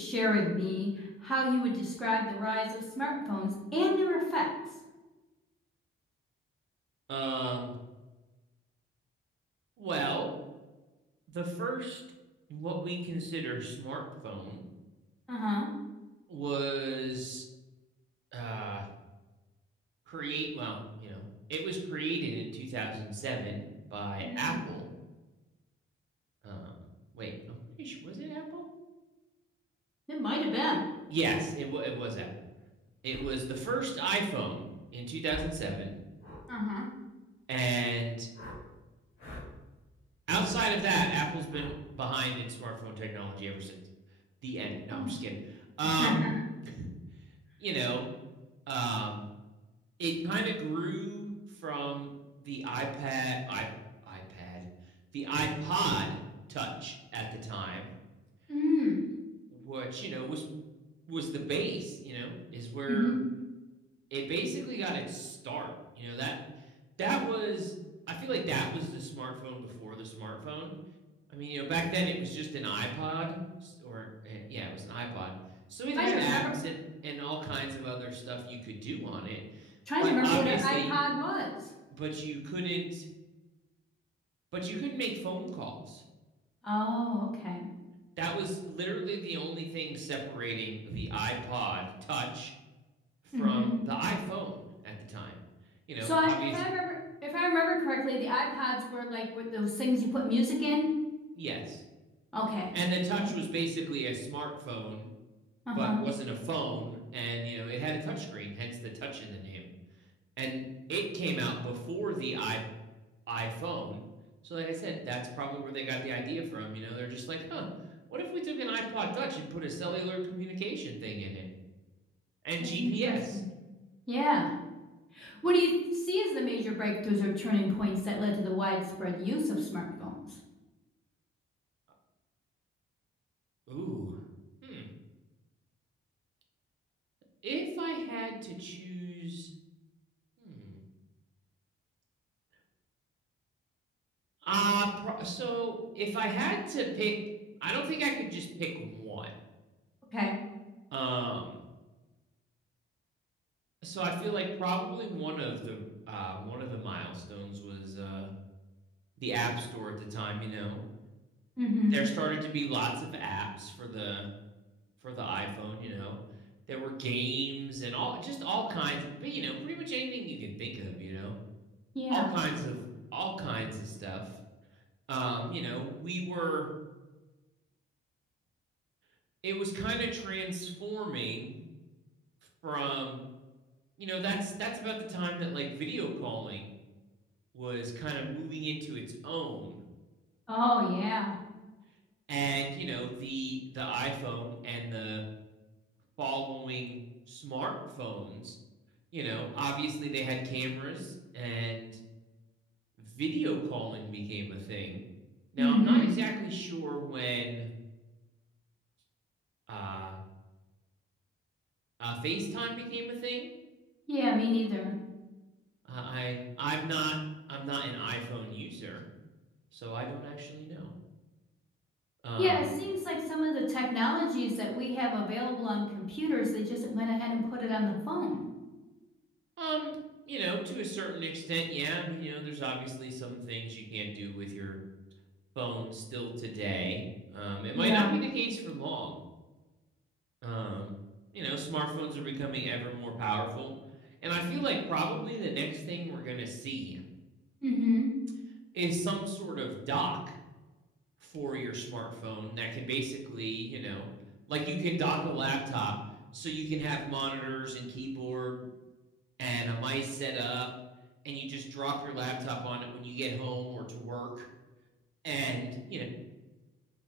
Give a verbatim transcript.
Share with me how you would describe the rise of smartphones and their effects. Um, well, the first, what we consider smartphone Uh huh. was uh create well, you know, it was created in two thousand seven by Mm. Apple. Um, wait, I'm pretty sure, was it Apple? It might have been. Yes, it, wa it was Apple. It was the first iPhone in two thousand seven, Uh huh. and outside of that, Apple's been behind in smartphone technology ever since. The end. No, I'm just kidding. Um, you know, um, it kind of grew from the iPad, i iPad, the iPod Touch at the time, mm. which, you know, was was the base, you know, is where Mm-hmm. it basically got its start. You know, that that was I feel like that was the smartphone before the smartphone. I mean, you know, back then it was just an iPod, s- or uh, yeah, it was an iPod. So it Trying had to remember. apps and and all kinds of other stuff you could do on it, Trying to but remember what an obviously, iPod was. but you couldn't, but you couldn't make phone calls. Oh, okay. That was literally the only thing separating the iPod Touch from Mm-hmm. the iPhone at the time. You know, So I, if I obviously, remember, if I remember correctly, the iPods were like with those things you put music in. yes. Okay. And the Touch was basically a smartphone, Uh but huh. wasn't a phone, and you know, it had a touch screen, hence the touch in the name. And it came out before the i iPhone. So like I said, that's probably where they got the idea from. You know, they're just like, huh, what if we took an iPod Touch and put a cellular communication thing in it and That's G P S? interesting. Yeah. What do you see as the major breakthroughs or turning points that led to the widespread use of smartphones? Ooh. Hmm. If I had to choose, hmm. Uh, pro- so if I had to pick, I don't think I could just pick one. Okay. Um, so I feel like probably one of the uh one of the milestones was uh the App Store at the time, you know. There Mm-hmm. started to be lots of apps for the for the iPhone, you know. There were games and all just all kinds of, but you know, pretty much anything you can think of, you know. All Yeah. kinds of all kinds of stuff. Um, you know, we were it was kind of transforming from, you know, that's that's about the time that like video calling was kind of moving into its own. Oh, yeah. And you know, the the iPhone and the following smartphones, you know, obviously they had cameras and video calling became a thing. Now I'm not Mm-hmm. exactly sure when uh, uh FaceTime became a thing. Yeah, me neither. Uh, I I'm not I'm not an iPhone user, so I don't actually know. Yeah, it Um, seems like some of the technologies that we have available on computers, they just went ahead and put it on the phone. um, you know, to a certain extent, yeah. I mean, you know, there's obviously some things you can't do with your phone still today. Um, it might not Yeah. be the case for long. Um, you know, smartphones are becoming ever more powerful, and I feel like probably the next thing we're gonna see Mm-hmm. is some sort of dock for your smartphone that can basically, you know, like you can dock a laptop so you can have monitors and keyboard and a mice set up, and you just drop your laptop on it when you get home or to work, and you know,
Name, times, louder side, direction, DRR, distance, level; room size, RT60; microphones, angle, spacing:
voice 1, 0.0-4.5 15.3-15.7 24.2-24.6 30.1-30.8 36.5-36.9 44.9-45.1 46.0-46.3 58.5-59.1 62.9-63.1 76.0-76.5 79.9-81.6 86.6-87.7 93.3-93.7 96.0-96.9 97.2-100.9 102.3-102.7 105.7-106.0 122.6-123.4 124.1-124.5 125.1-130.4 150.1-150.4 161.6-162.0 171.9-172.3 190.5-191.4 205.6-206.2 214.1-214.9 222.4-228.4 237.7-238.2 247.6-248.1, left 1 dB, ahead, -5 dB, 0.5 m, -30 dB
voice 2, 7.1-7.7 9.8-10.3 11.3-12.0 12.5-14.6 16.3-17.4 18.3-18.9 20.1-24.9 26.4-26.7 27.1-28.7 31.1-32.3 33.0-36.0 37.5-38.3 40.3-43.8 44.4-46.2 46.6-46.9 47.6-48.1 48.7-49.2 50.0-52.1 52.4-53.7 54.1-54.6 55.1-56.2 56.5-57.9 59.5-60.4 61.1-63.1 64.1-65.7 66.0-66.4 67.0-67.7 68.1-70.7 71.3-75.3 75.7-76.7 77.0-79.7 80.0-81.0 81.9-83.1 84.5-86.0 88.2-92.5 93.4-95.4 95.9-96.5 101.4-101.8 102.7-105.1 105.8-109.7 110.4-112.6 113.3-114.0 114.4-117.6 118.1-121.4 122.4-123.4 133.7-134.2 134.6-134.9 137.4-139.5 140.4-140.8 144.4-147.1 147.6-149.3 150.9-151.6 153.8-158.3 159.2-160.8 161.9-164.3 165.0-166.2 166.7-171.3 172.1-174.4 175.1-176.7 179.4-181.7 182.6-183.2 184.0-186.7 187.5-189.8 192.3-195.2 196.2-197.0 197.3-198.6 199.1-202.0 203.0-205.0 205.5-207.7 209.7-210.2 212.0-213.5 215.9-217.2 217.5-219.1 219.7-220.9 222.2-222.6 229.6-230.0 230.3-234.8 235.6-237.1 237.3-239.2 240.4-240.9 241.3-243.7 244.2-247.0 248.7-250.4 251.2-254.1 254.5-255.9 256.3-258.7 259.4-260.7 261.2-264.5 265.2-266.0, right 3 dB, 65° right, 2 dB, 0.5 m, -35 dB
sound 1, 31.2-31.4 33.1-33.3 35.2-35.5 36.2-36.4 38.3-38.6 39.2-39.5 40.4-40.6 41.5-41.8, left 1 dB, 75° left, 0.9 m, -44 dB
3.1 x 2.0 x 2.7 m, 1.1 s
wide cardioid pair, 160°, 21 cm